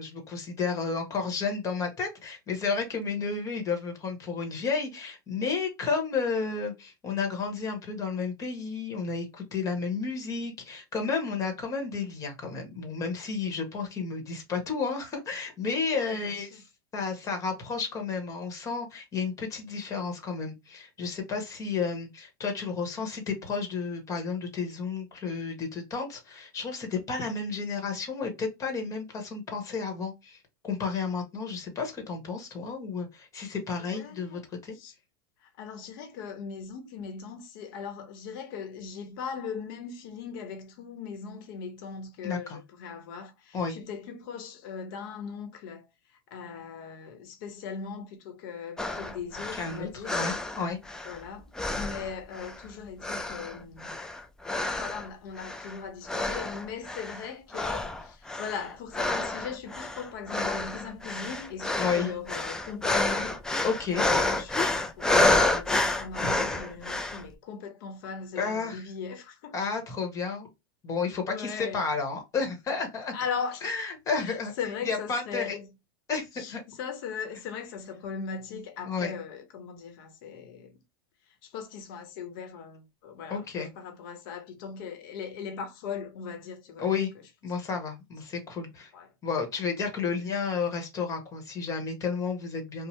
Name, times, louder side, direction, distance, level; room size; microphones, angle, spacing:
voice 1, 0.0-16.6 16.9-30.4 30.6-34.8 42.2-42.6 43.5-43.8 49.6-50.8 61.8-62.1 63.6-64.1 68.3-68.8 69.5-70.5 70.8-73.1 73.6-74.5 74.8-75.6 76.1-76.6 78.9-79.1 83.3-83.7 86.8-87.1 87.4-88.9 89.2-92.9, left 5 dB, 25° left, 1.1 m, -32 dB
voice 2, 15.9-16.6 33.8-34.4 34.7-34.9 35.4-50.3 51.0-53.9 54.7-63.4 63.9-69.7 71.3-71.9 73.1-73.8 74.2-75.7 76.3-80.8 81.3-86.9 88.9-89.1, left 6 dB, 60° left, 0.9 m, -39 dB
sound 1, 48.8-51.2 51.6-52.7 53.0-55.1 55.4-55.8 56.1-57.3 57.5-67.3, left 2 dB, 5° left, 0.3 m, -29 dB
2.7 x 2.1 x 3.1 m
supercardioid pair, 125°, 13 cm